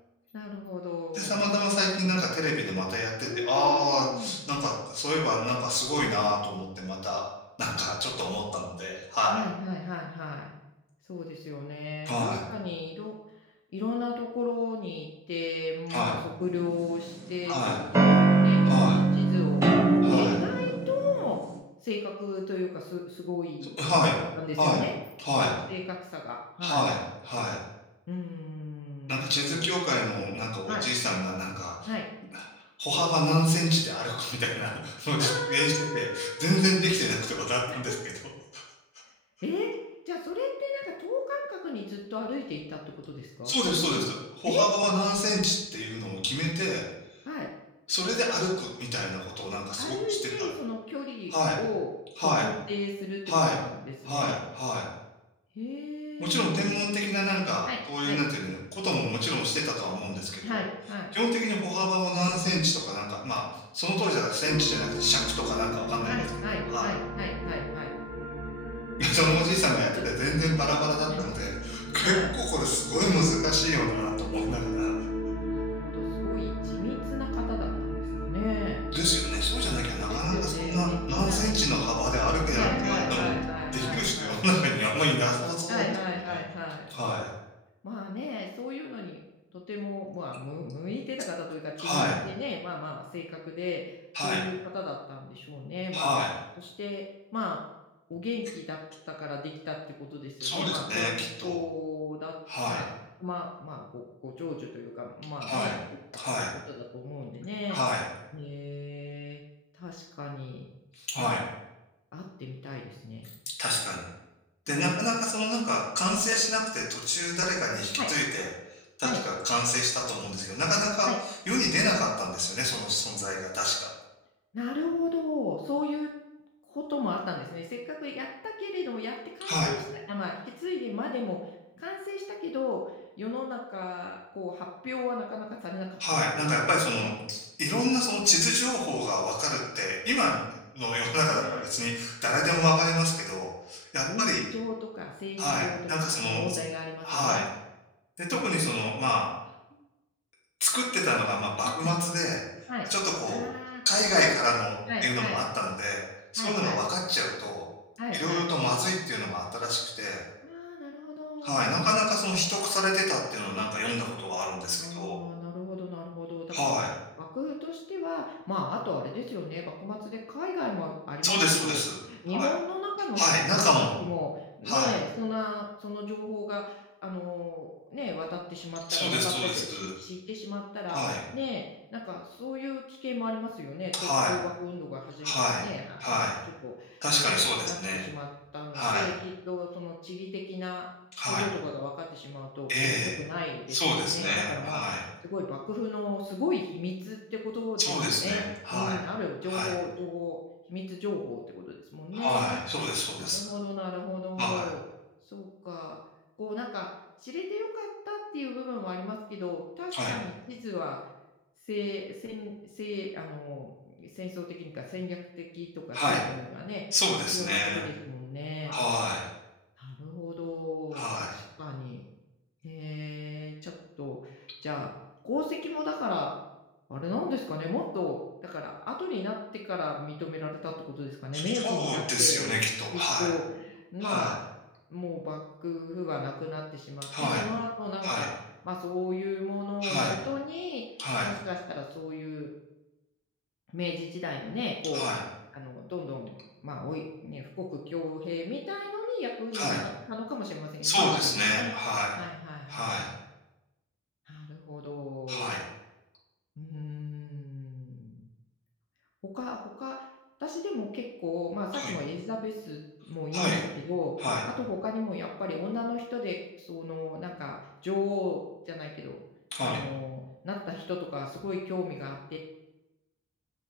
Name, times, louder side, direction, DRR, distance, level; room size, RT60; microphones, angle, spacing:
voice 1, 0.3-1.4 3.2-4.4 9.3-10.6 11.1-13.5 13.7-21.4 21.8-23.8 24.4-24.9 25.4-26.9 28.1-29.7 30.7-30.8 31.9-32.1 35.2-36.8 37.7-38.0 39.4-44.1 44.5-44.7 47.2-47.5 49.8-53.2 53.5-54.4 55.5-56.8 57.6-58.2 60.4-61.1 66.1-67.9 69.7-70.3 71.1-71.3 72.0-72.3 75.5-78.8 80.1-84.4 85.7-86.9 87.8-89.2 89.5-96.2 96.6-97.0 97.3-97.6 98.1-98.8 99.1-102.3 102.7-102.9 103.2-105.8 106.4-107.8 108.3-109.4 109.7-110.7 112.1-113.3 114.7-115.0 118.0-118.1 119.0-119.2 121.0-121.2 124.5-126.1 126.6-136.0 136.3-136.5 136.9-137.1 141.3-141.7 144.0-147.4 151.6-151.9 152.7-152.9 153.3-153.8 154.3-154.4 154.9-155.4 156.4-156.8 158.0-158.4 160.4-161.9 164.8-166.8 167.2-173.2 173.6-181.6 181.9-186.3 186.6-190.9 191.3-192.7 193.0-198.4 198.7-200.4 200.7-202.6 203.2-204.8 205.3-206.0 206.4-206.9 207.2-211.0 211.7-216.8 217.3-218.8 219.8-222.0 222.6-224.9 225.2-226.3 226.9-232.6 232.9-234.4 234.9-238.3 238.6-240.8 241.2-242.5 243.7-245.1 245.5-246.3 246.6-251.7 252.2-253.1 254.3-255.6 256.6-258.3 259.3-260.1 260.4-264.3 264.6-269.2 269.6-272.4, left 4 dB, 65° left, 1 dB, 0.3 m, -35 dB
voice 2, 1.1-7.2 7.6-9.4 12.0-12.4 15.9-16.1 17.5-17.8 18.7-19.0 20.0-20.4 23.8-24.2 24.6-24.8 25.2-25.5 26.6-27.0 27.2-27.6 29.1-31.8 32.3-32.4 32.8-37.9 38.5-38.6 43.4-46.9 47.9-50.0 51.3-51.6 52.2-52.5 53.3-53.6 54.0-54.9 56.2-60.7 61.1-66.1 66.7-66.9 69.0-75.1 78.9-83.3 83.7-85.8 86.1-86.4 86.9-87.3 91.8-92.2 94.1-94.4 95.9-96.3 100.4-101.6 102.5-102.8 105.5-105.8 106.2-106.5 107.7-108.0 111.1-111.4 113.5-114.1 114.7-118.5 119.0-121.1 121.5-123.9 129.4-129.7 136.0-140.4 140.7-144.4 145.4-146.4 147.0-147.4 148.2-149.3 150.6-152.4 152.9-153.4 153.9-154.7 155.0-156.0 156.3-157.6 158.1-160.2 161.4-165.2 166.5-166.9 171.2-172.0 172.3-172.5 173.2-173.9 174.7-174.9 178.9-179.9 180.9-181.2 183.9-184.4 185.2-185.6 186.0-186.4 187.0-188.0 188.7-189.1 191.2-191.4 192.7-193.2 193.7-195.0 197.8-199.0 199.5-199.7 202.1-203.4 204.4-204.7 209.9-210.1 215.9-216.2 216.9-217.8 218.7-219.3 220.9-221.4 231.3-233.3 234.0-234.3 237.1-237.4 238.0-238.3 239.8-240.1 241.0-241.3 244.9-245.2 249.5-249.8 250.8-252.2 252.7-253.1 255.3-255.6 261.7-261.9 263.3-263.6 264.2-264.4 269.5-269.8, left 2 dB, 35° left, -2 dB, 0.9 m, -28 dB
sound 1, 16.4-17.3 17.9-21.6, right 3 dB, 15° right, 0.3 m, -23 dB
sound 2, 64.4-84.0, equal, 10° left, 1.0 m, -34 dB
6.0 x 2.8 x 2.6 m, 0.94 s
head